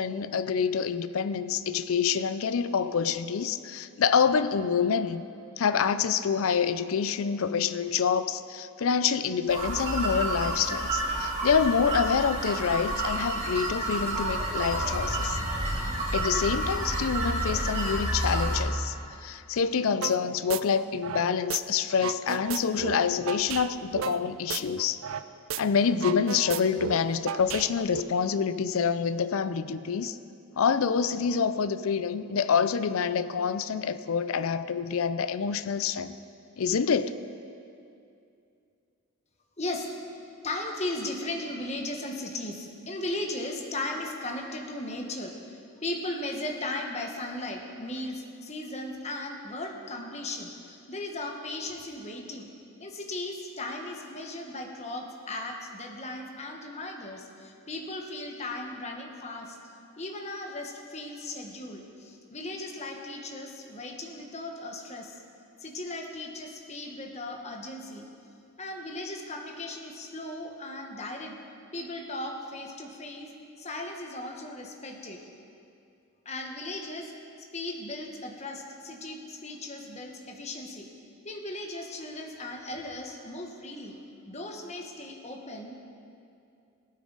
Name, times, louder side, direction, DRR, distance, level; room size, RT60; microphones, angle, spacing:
voice 1, 0.0-5.2 5.6-15.4 16.1-18.9 19.2-25.0 25.6-30.2 30.6-36.2 36.6-37.1, left 6 dB, 75° left, 13 dB, 0.4 m, -27 dB
sound 1, 9.5-18.6, right 1 dB, 30° right, 2.7 m, -30 dB
sound 2, 20.0-20.2 20.5-21.6 21.9-25.2 25.5-25.6 25.9-28.0, right 8 dB, 70° right, 0.4 m, -34 dB
voice 2, 39.6-39.9 40.4-52.5 52.8-59.6 60.0-65.2 65.6-68.1 68.6-71.4 71.7-73.3 73.6-75.3 76.2-77.1 77.5-80.9 81.2-84.0 84.3-85.8, left 2 dB, 30° left, 2 dB, 1.2 m, -37 dB
17.0 x 9.6 x 4.0 m, 2.5 s
head